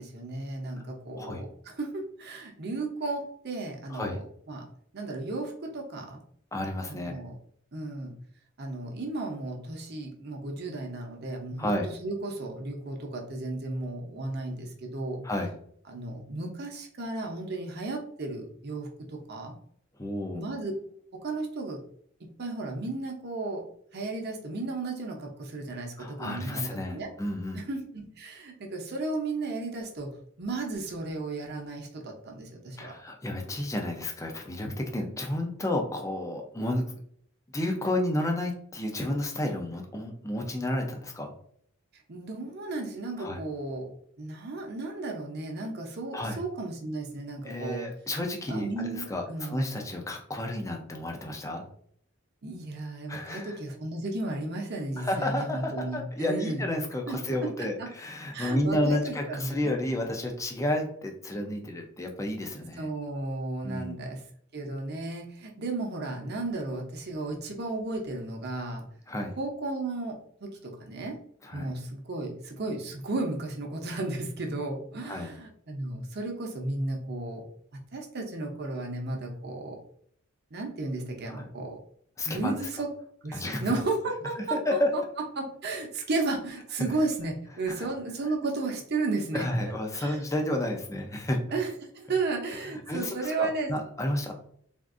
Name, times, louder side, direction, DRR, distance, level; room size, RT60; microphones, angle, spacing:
voice 1, 0.0-4.7 4.9-6.2 6.9-7.3 7.7-8.1 8.6-15.2 15.9-19.5 20.3-20.7 21.1-21.8 22.2-23.6 23.9-27.1 27.5-32.9 42.1-43.9 44.2-47.8 48.5-49.7 52.4-56.7 57.1-57.2 57.6-57.9 58.3-59.7 62.8-64.2 64.5-68.8 69.4-71.2 71.5-77.4 77.7-79.8 80.5-81.8 82.2-82.9 83.2-85.0 85.4-90.2 91.5-93.7, right 2 dB, 50° right, 2 dB, 0.7 m, -34 dB
voice 2, 3.9-4.2 6.5-7.2 11.6-11.9 15.2-15.5 20.0-20.5 26.0-27.6 32.8-36.8 37.5-41.3 43.2-43.4 46.1-46.4 47.4-51.7 53.1-53.6 55.0-62.9 63.6-64.0 69.1-69.4 71.4-71.7 75.0-75.3 81.3-81.4 82.2-82.6 83.3-83.8 84.5-85.0 87.7-87.9 89.3-91.4 92.9-94.3, left 1 dB, 15° left, 2 dB, 0.5 m, -31 dB
3.5 x 2.5 x 2.5 m, 0.63 s
head